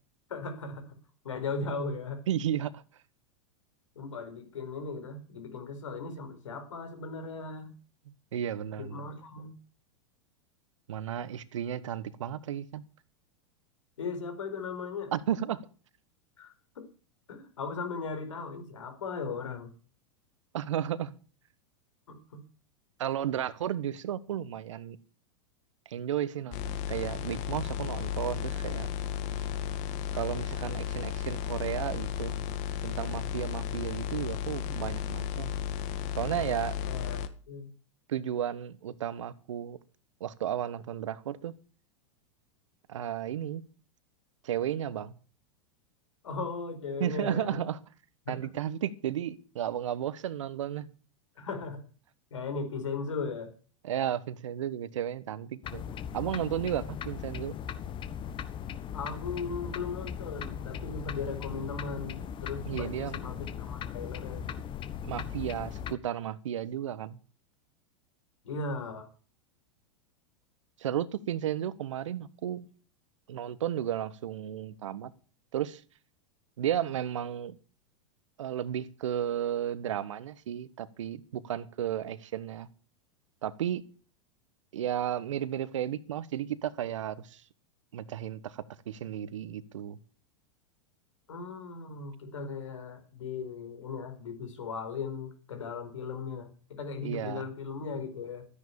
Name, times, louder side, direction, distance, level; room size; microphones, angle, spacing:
voice 1, 0.3-1.0 1.2-2.2 3.9-7.7 8.8-9.5 14.0-15.1 16.4-16.9 17.3-19.7 22.1-22.4 36.8-37.7 46.2-47.6 48.2-48.5 51.4-51.8 52.3-53.5 58.9-64.5 68.4-69.1 91.3-98.4, left 4 dB, 80° left, 4.7 m, -37 dB
voice 2, 2.3-2.8 8.3-9.0 10.9-12.8 15.1-15.6 20.5-21.1 23.0-25.0 25.9-28.9 30.1-32.4 32.8-35.6 36.2-36.7 38.1-39.8 40.2-41.5 42.9-43.6 44.4-45.1 47.0-47.8 48.3-50.9 53.8-55.9 56.1-57.5 62.6-63.1 65.0-67.2 70.8-72.6 73.3-75.1 75.5-75.8 76.6-77.6 78.4-82.7 83.4-83.8 84.7-87.4 87.9-90.0 97.0-97.4, right 10 dB, 80° right, 1.3 m, -33 dB
sound 1, 26.5-37.3, left 9 dB, 50° left, 1.9 m, -34 dB
sound 2, 55.6-65.9, left 8 dB, 30° left, 1.5 m, -38 dB
13.5 x 10.0 x 7.0 m
hypercardioid pair, 105°, 16 cm